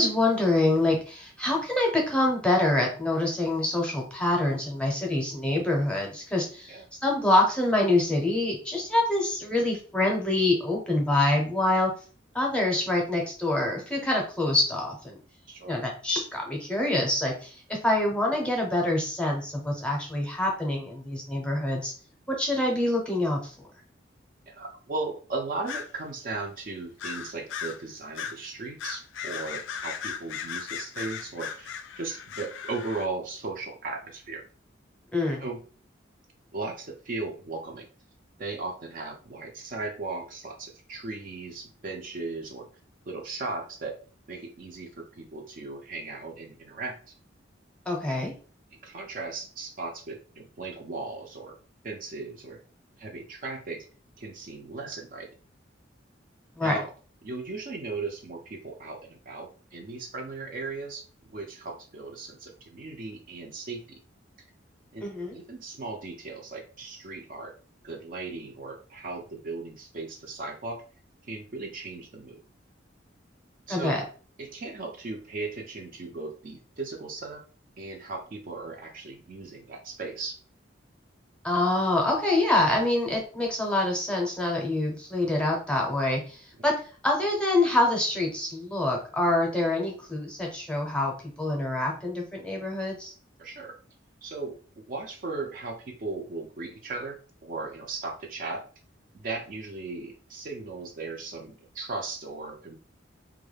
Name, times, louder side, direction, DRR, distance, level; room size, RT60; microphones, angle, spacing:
voice 1, 0.0-11.9 12.3-15.2 15.6-17.5 17.8-21.9 22.3-23.5 35.1-35.4 47.9-48.3 56.6-56.8 65.0-65.4 73.7-74.0 81.4-86.7 87.0-93.1, left 2 dB, 5° left, -1 dB, 0.6 m, -26 dB
voice 2, 15.5-15.8 24.5-34.4 35.4-35.6 36.5-37.9 38.4-42.7 43.1-43.9 44.3-47.1 48.1-48.2 48.8-51.6 51.8-52.6 53.0-53.9 54.2-55.3 56.6-56.9 57.2-64.0 64.9-65.1 65.3-67.5 67.8-70.8 71.2-72.4 73.7-74.0 74.4-77.4 77.8-80.3 93.4-93.7 94.2-98.6 99.1-102.7, right 3 dB, 45° right, 2 dB, 0.4 m, -37 dB
sound 1, 25.7-25.9 27.0-27.8 28.1-28.4 28.8-33.1, left 7 dB, 70° left, 0.3 m, -37 dB
2.2 x 2.1 x 3.2 m, 0.39 s
head